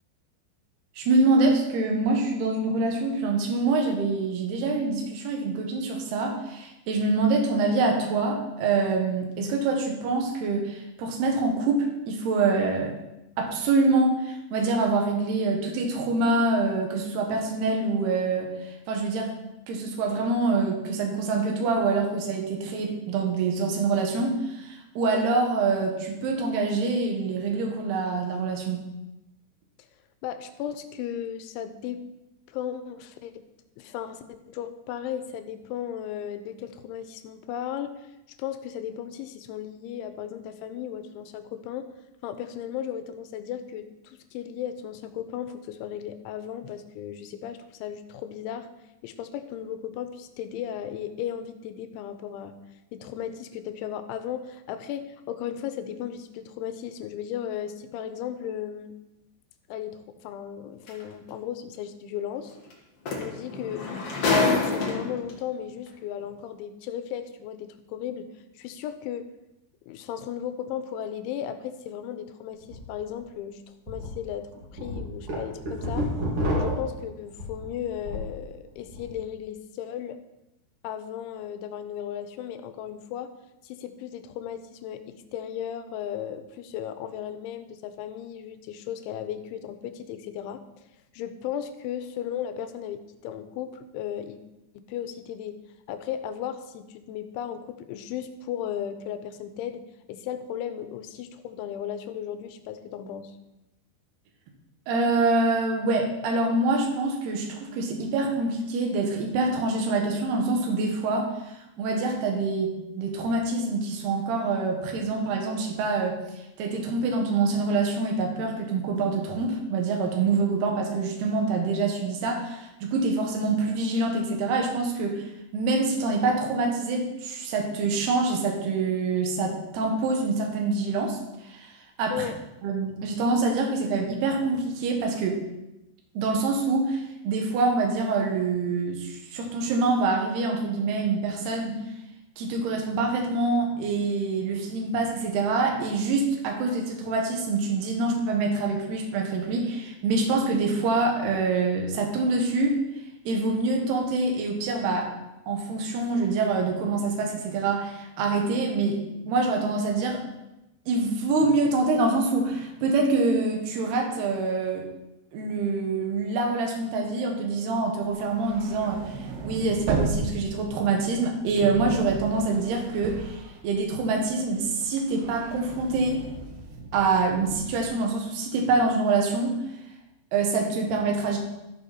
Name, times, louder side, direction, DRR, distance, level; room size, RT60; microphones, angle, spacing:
voice 1, 1.0-12.9 13.4-19.3 19.7-28.9 104.9-111.3 111.8-112.7 113.0-116.2 116.6-125.2 125.5-131.2 131.4-131.7 132.0-132.3 132.6-135.4 136.1-141.8 142.4-152.8 153.2-155.1 155.5-159.0 159.2-160.2 160.9-164.8 165.3-169.2 169.4-173.4 173.6-176.3 176.9-179.6 180.3-181.4, right 3 dB, 65° right, 2 dB, 3.3 m, -25 dB
voice 2, 30.2-32.0 32.5-33.3 33.8-37.9 38.4-41.9 42.2-48.7 49.0-52.5 52.9-59.0 59.7-62.6 63.1-63.8 64.2-68.3 68.6-69.3 69.9-73.6 73.9-74.5 74.8-76.1 76.5-80.2 80.8-83.3 83.6-90.6 91.1-94.4 94.7-95.6 95.9-99.8 100.1-103.4 132.1-132.4, left 9 dB, 85° left, 9 dB, 3.1 m, -35 dB
sound 1, 60.9-61.0 62.7-62.8 63.1-65.3 66.2-66.3, left 3 dB, 60° left, 1.6 m, -26 dB
sound 2, 72.6-72.8 73.2-73.3 73.9-74.1 74.5-78.3 78.7-79.1, equal, 40° right, 2.4 m, -30 dB
sound 3, 168.1-174.2 174.5-177.9, right 4 dB, 80° right, 3.6 m, -35 dB
14.0 x 6.7 x 4.2 m, 0.94 s
omnidirectional pair, 5.3 m